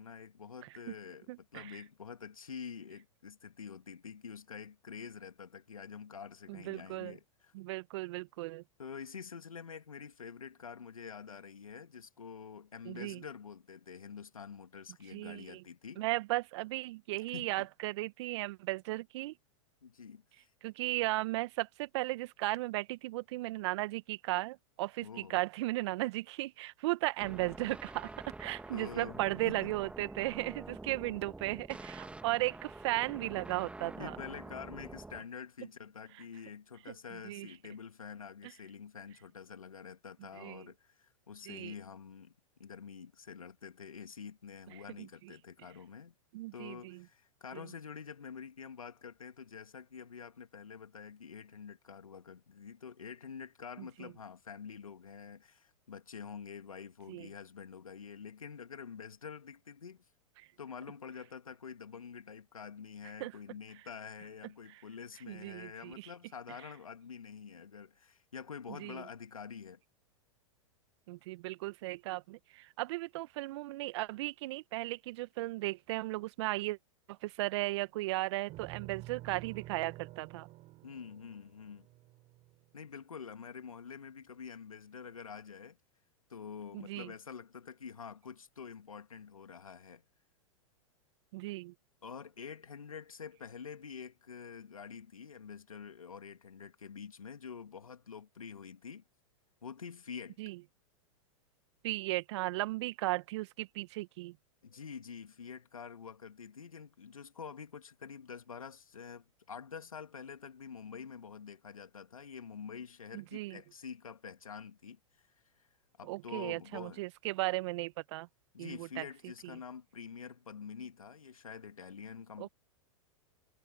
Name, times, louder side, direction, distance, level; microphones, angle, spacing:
voice 1, 0.0-7.5 8.8-16.0 17.3-17.7 19.8-20.5 25.0-25.4 28.7-29.7 33.8-42.3 42.6-46.1 46.5-60.0 60.6-69.8 80.8-81.9 82.7-85.8 86.3-90.0 92.0-99.0 99.6-100.4 104.6-115.0 115.6-115.7 116.0-117.0 118.5-122.5, left 6 dB, 85° left, 2.1 m, -47 dB
voice 2, 1.3-1.8 6.5-7.2 7.5-8.6 12.9-13.2 15.1-15.6 16.0-19.3 20.6-34.2 37.2-37.5 40.4-40.7 41.5-41.7 45.0-45.3 46.3-47.0 53.8-54.1 57.1-57.3 63.2-63.3 64.7-64.8 65.3-66.1 68.7-69.0 71.1-76.8 77.1-80.5 86.7-87.1 91.3-91.7 100.4-100.6 101.8-104.4 113.1-113.6 116.0-118.3 118.6-119.1 122.4-122.5, right 19 dB, 55° right, 1.9 m, -36 dB
sound 1, 27.2-35.2, right 2 dB, 5° right, 1.8 m, -47 dB
sound 2, 78.5-82.9, right 17 dB, 40° right, 4.3 m, -50 dB
hypercardioid pair, 100°, 17 cm